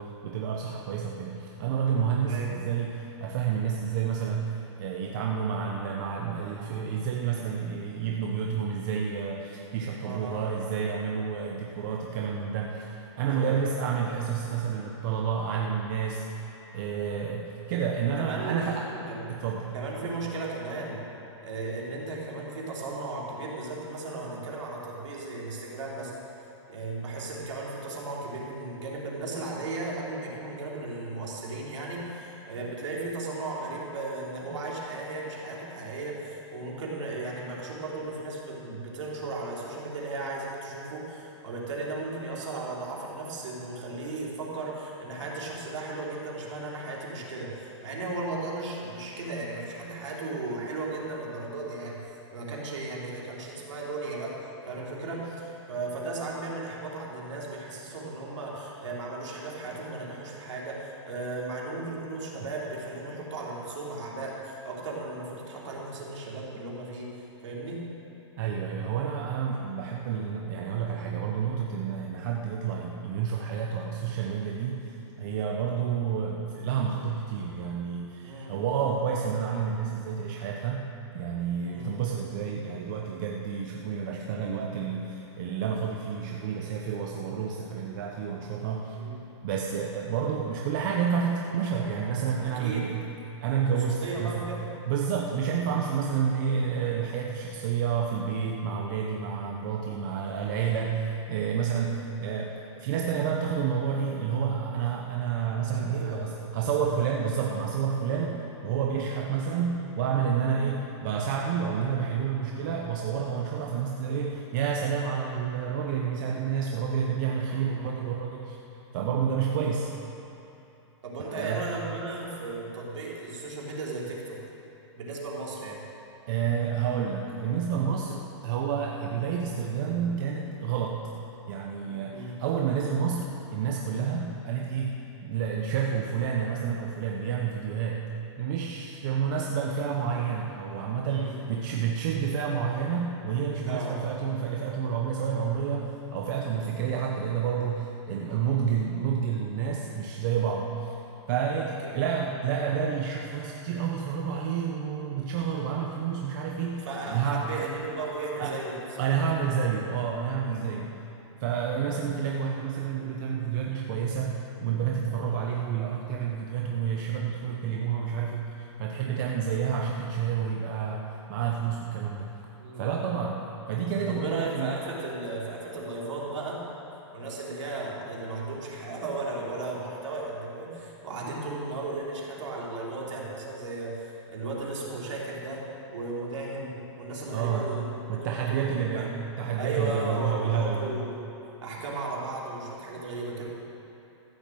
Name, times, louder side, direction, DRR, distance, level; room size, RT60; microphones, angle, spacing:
voice 1, 0.0-18.9 19.3-20.2 68.4-80.9 81.1-89.0 89.4-93.1 93.4-94.5 94.9-118.6 118.9-119.9 121.2-121.7 126.3-131.1 131.5-138.1 138.4-151.0 151.3-157.5 158.4-158.6 159.0-161.0 161.4-172.3 172.8-174.8 187.3-187.8 188.1-191.1, right 7 dB, 40° right, 0 dB, 0.9 m, -29 dB
voice 2, 10.0-10.4 13.3-13.5 18.1-19.2 19.7-21.1 21.4-26.1 26.7-54.4 54.7-67.9 69.5-69.7 78.2-78.5 81.7-81.9 88.9-89.2 92.5-92.9 93.7-94.7 105.7-106.3 108.2-108.3 117.5-117.9 121.0-124.4 124.9-125.8 132.1-132.4 141.0-141.4 143.6-143.9 148.2-148.4 151.8-151.9 156.8-158.9 160.5-160.6 165.1-165.4 172.6-173.1 174.1-176.7 177.1-187.8 188.1-189.1 189.6-191.2 191.6-193.5, right 3 dB, 75° right, -3 dB, 3.2 m, -35 dB
14.0 x 7.2 x 7.6 m, 2.9 s
hypercardioid pair, 165°, 16 cm